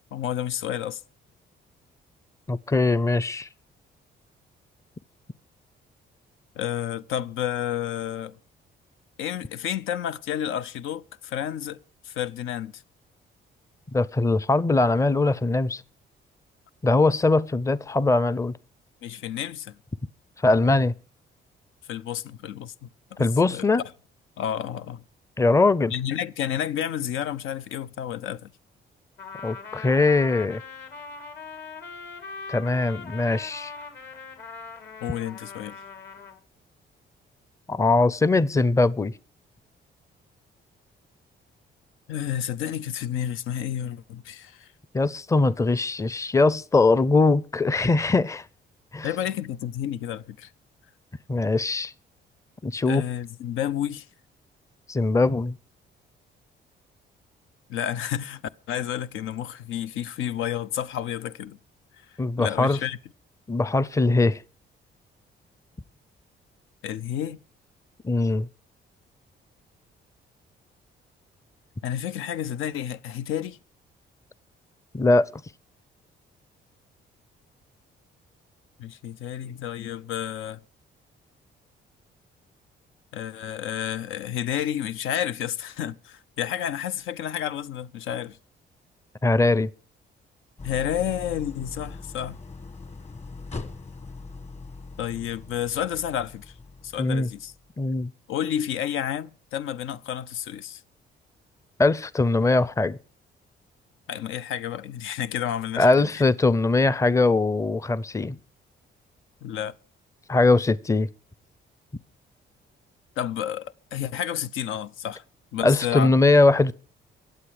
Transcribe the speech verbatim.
هو ده مش سؤال اصلا. اوكي ماشي. آه طب آه إيه فين تم اغتيال الارشيدوك فرانز فرديناند؟ ده في الحرب العالمية الأولى في النمسا. ده هو السبب في بداية الحرب العالمية الأولى. مش في النمسا. في ألمانيا. في البوسنة في البوسنة في بس آه، البوسنة. صح. اه اه اه يا راجل. كان هناك كان هناك بيعمل زيارة مش عارف ايه وبتاع واتقتل. اوكي تمام ماشي. قول انت سؤال. عاصمة زيمبابوي. آه صدقني كانت في دماغي اسمها ايه يا ربي. يا اسطى ما تغشش يا اسطى أرجوك. عيب عليك انت بتنتهيني كده على فكرة. ماشي نشوف. آه زيمبابوي. زيمبابوي. لا انا انا عايز اقول لك ان مخي فيه في في بياض صفحة بيضة كده. لا مش بحرف فاكر. بحرف اله. الهي. امم انا فاكر حاجة صدقني ه- هيتاري. لا. مش هيتاري طيب آه آه آه هيداري مش عارف يا اسطى. هي حاجة انا حاسس فاكر انها حاجة على الوزن ده مش عارف. هراري. هراري صح صح. طيب آه، السؤال ده سهل على فكرة. السؤال ده امم لذيذ. أمم. قول لي في أي عام تم بناء قناة السويس؟ ألف وتمنمية وحاجة. أي- ما إيه حاجة بقى يعني إحنا كده ما عملناش حاجة. ألف وتمنمية حاجة وخمسين. لا. حاجة وستين. طب آه، هي حاجة وستين أه صح بس ألف آه، وتمنمية واحد.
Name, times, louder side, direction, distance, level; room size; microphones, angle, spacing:
voice 1, 0.1-1.0 6.6-8.4 9.2-12.8 19.0-19.7 21.9-22.9 23.2-23.6 24.4-25.0 25.9-28.5 35.0-35.8 42.1-44.7 49.0-50.5 52.9-54.1 57.7-58.4 58.7-61.6 62.0-62.1 62.4-63.0 66.8-67.4 71.8-73.6 78.8-80.6 83.1-88.4 90.6-92.4 95.0-96.5 96.8-97.5 98.3-100.8 104.1-106.1 109.4-109.7 113.2-115.2 115.5-116.1, left 10 dB, 85° left, 0.6 m, -30 dB
voice 2, 2.5-3.5 13.9-15.8 16.8-18.6 20.4-20.9 23.2-23.8 25.4-25.9 29.4-30.6 32.5-33.7 37.7-39.1 44.9-48.5 48.9-49.1 51.3-51.9 52.6-53.0 54.9-55.6 62.2-62.8 63.5-64.4 68.0-68.5 74.9-75.4 89.2-89.7 97.0-97.3 97.8-98.1 101.8-103.0 105.8-108.4 110.3-111.1 115.6-116.7, left 3 dB, 15° left, 0.6 m, -21 dB
Trumpet, 29.2-36.4, left 5 dB, 60° left, 2.6 m, -41 dB
Idling, 90.6-97.6, left 3 dB, 35° left, 1.5 m, -41 dB
23.0 x 7.8 x 4.8 m
cardioid pair, 90°, 20 cm